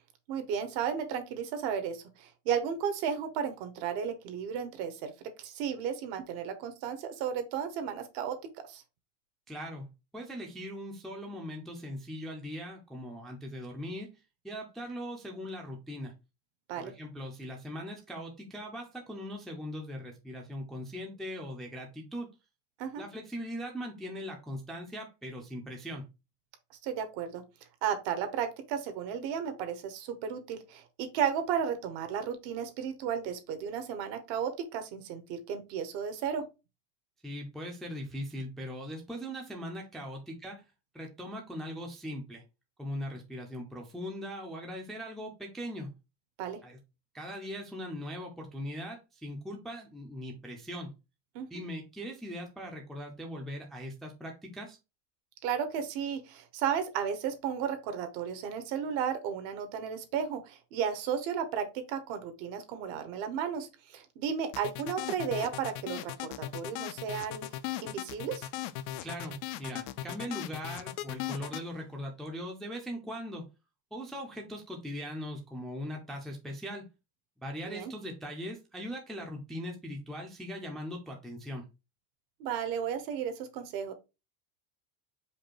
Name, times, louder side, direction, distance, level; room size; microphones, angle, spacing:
voice 1, 0.3-8.8 16.7-16.9 22.8-23.0 26.8-27.4 27.8-36.4 46.4-46.6 51.3-51.5 55.4-67.5 67.8-68.5 77.6-77.9 82.4-83.9, right 8 dB, 60° right, 1.3 m, -34 dB
voice 2, 9.5-9.9 10.1-14.1 14.4-16.1 16.8-22.3 23.0-26.0 37.2-40.6 40.9-42.4 42.8-45.9 46.6-46.8 47.1-50.9 51.5-54.8 69.0-73.4 73.9-76.8 77.4-81.6, equal, ahead, 0.5 m, -40 dB
sound 1, 64.5-71.6, left 14 dB, 65° left, 0.5 m, -38 dB
5.1 x 2.3 x 4.5 m
cardioid pair, 150°, 48 cm